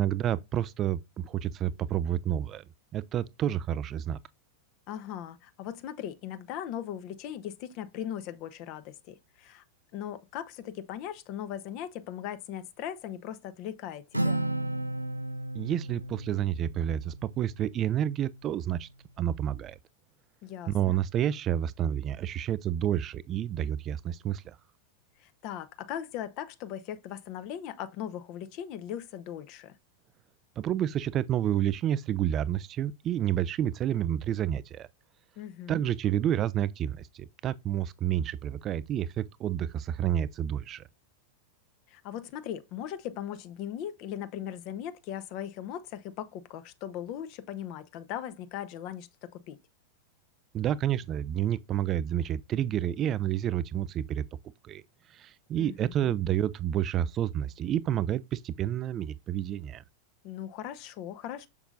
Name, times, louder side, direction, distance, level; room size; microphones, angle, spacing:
voice 1, 0.0-2.6 2.9-4.2 15.5-18.9 19.2-19.8 20.7-24.6 30.6-34.9 35.7-40.8 50.5-54.2 54.6-54.8 55.1-59.8, right 11 dB, 30° right, 0.3 m, -29 dB
voice 2, 4.9-9.6 9.9-14.4 20.4-21.0 25.2-29.7 35.4-35.8 41.9-49.6 55.6-56.2 60.2-61.5, left 10 dB, 40° left, 0.8 m, -39 dB
Acoustic guitar, 14.1-17.8, right 1 dB, 85° right, 0.6 m, -33 dB
6.9 x 5.9 x 2.5 m
figure-of-eight pair, 90°, 0 cm